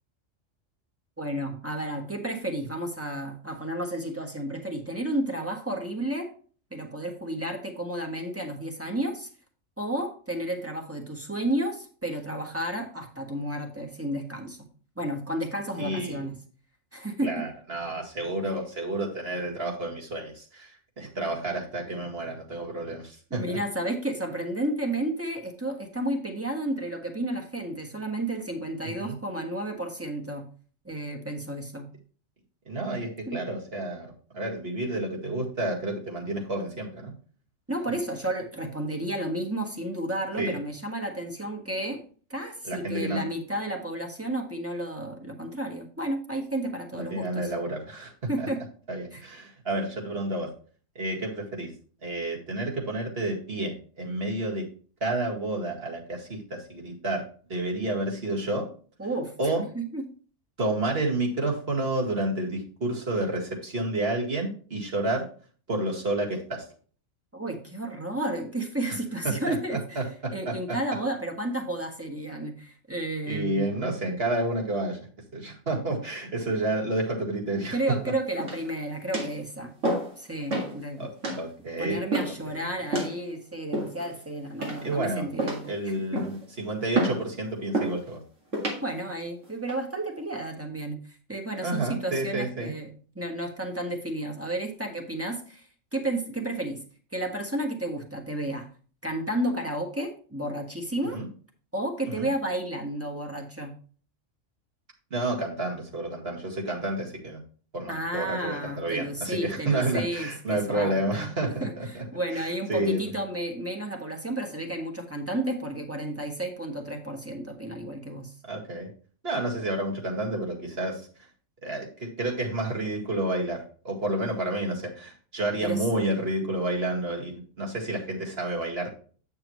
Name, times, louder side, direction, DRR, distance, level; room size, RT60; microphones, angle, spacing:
voice 1, 1.2-6.3 6.7-9.3 9.8-14.7 15.0-16.3 16.9-17.4 23.3-30.4 30.8-31.9 33.3-33.4 37.7-42.0 42.3-47.5 48.3-48.6 49.1-49.2 59.0-59.3 59.7-60.0 67.3-70.0 70.3-73.7 77.7-79.7 80.2-81.1 81.8-86.2 88.8-92.9 93.1-96.8 97.1-98.7 99.0-101.2 101.7-103.7 107.9-111.3 111.6-118.3 125.6-125.8, right 1 dB, 10° right, 1 dB, 1.5 m, -32 dB
voice 2, 15.8-16.3 17.2-23.6 29.0-29.2 32.7-37.1 40.4-40.6 42.6-43.2 46.9-48.5 48.9-50.5 51.0-51.7 52.0-54.7 55.0-58.7 59.4-59.6 60.6-65.3 65.7-66.6 68.9-69.0 69.2-70.8 73.3-75.0 75.3-78.1 81.0-82.0 82.5-82.9 84.8-85.3 85.7-88.2 91.6-92.7 101.1-101.3 102.1-102.3 105.1-107.4 107.7-112.0 112.3-113.1 118.4-118.9 119.2-121.1 121.6-128.9, right 2 dB, 50° right, -1 dB, 2.3 m, -30 dB
sound 1, 78.4-78.7 79.1-79.4 79.8-80.2 80.5-80.7 81.2-81.4 82.1-82.4 82.9-83.2 83.7-84.1 84.6-85.0 85.4-85.7 86.1-86.4 86.9-87.2 87.7-88.0 88.5-88.8 89.4-89.8, right 1 dB, 75° right, 2.5 m, -29 dB
8.7 x 7.1 x 3.1 m, 0.41 s
omnidirectional pair, 1.3 m